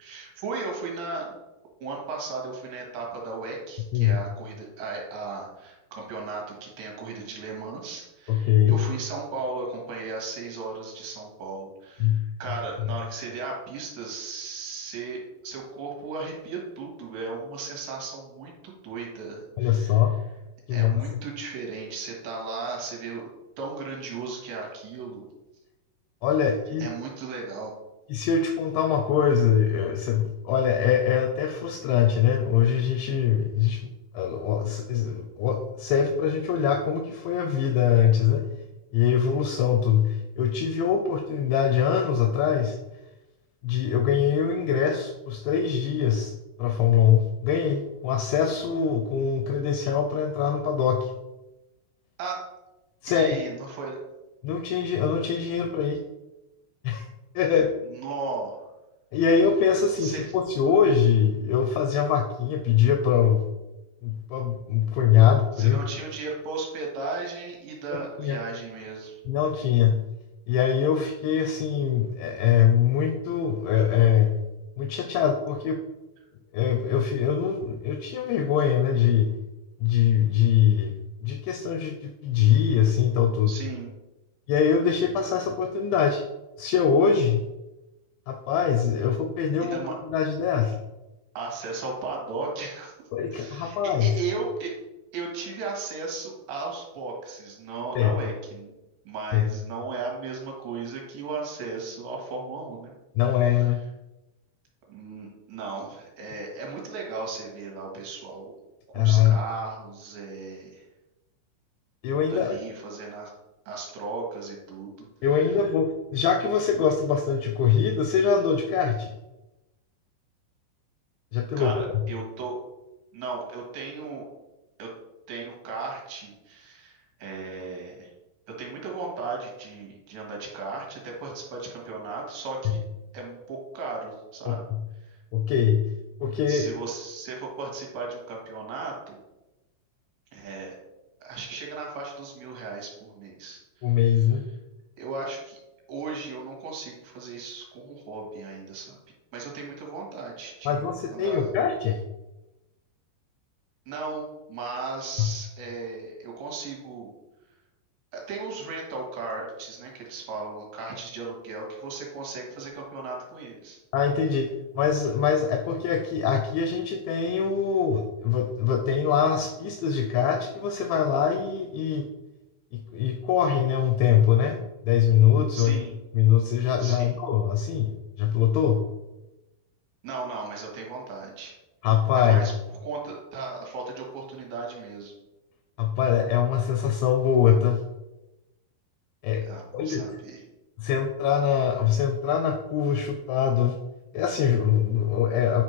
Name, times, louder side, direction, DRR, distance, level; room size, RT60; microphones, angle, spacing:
voice 1, 0.0-1.3 1.8-20.0 20.7-23.2 23.6-25.3 26.8-27.7 52.2-52.4 53.1-54.0 57.8-58.7 60.0-60.2 65.6-69.2 83.5-83.9 89.6-89.9 91.3-92.9 93.3-94.7 95.1-98.7 99.1-102.9 103.2-103.7 104.9-108.5 108.9-110.8 112.3-113.3 113.7-115.1 121.6-122.5 123.1-124.3 124.8-124.9 125.3-128.1 128.6-132.8 133.1-134.6 135.0-135.2 136.5-139.2 140.3-140.8 141.2-144.3 145.0-145.6 145.9-149.0 149.3-150.8 151.1-151.5 153.9-154.2 154.5-157.1 158.1-163.8 175.5-175.9 176.8-177.2 180.0-181.5 182.1-182.5 182.8-185.1 189.4-190.4, right 4 dB, 70° right, -1 dB, 3.4 m, -36 dB
voice 2, 8.3-8.8 12.0-12.3 19.6-20.2 20.7-21.1 26.2-26.9 28.1-33.8 34.1-38.5 38.9-42.8 43.6-46.3 46.6-51.1 53.0-53.3 54.4-56.0 56.8-57.1 57.4-57.7 59.1-63.5 64.0-65.8 68.2-68.4 69.3-70.0 70.5-74.4 74.8-75.8 76.5-79.3 79.8-80.9 81.2-83.6 84.5-86.2 86.6-87.4 88.3-90.8 93.1-94.1 98.0-98.2 99.3-99.5 103.2-103.8 108.9-109.4 112.0-112.6 115.2-119.2 121.3-122.0 132.7-132.8 134.5-134.8 135.3-135.9 136.2-136.7 143.8-144.4 150.7-152.0 155.2-155.3 163.9-172.1 172.7-174.6 174.9-175.8 176.1-178.9 181.8-182.5 185.8-187.8 189.2-189.5 189.7-190.0 190.8-193.8 194.1-195.6, left 8 dB, 85° left, 5 dB, 2.6 m, -23 dB
9.8 x 4.4 x 4.5 m, 1.0 s
omnidirectional pair, 5.7 m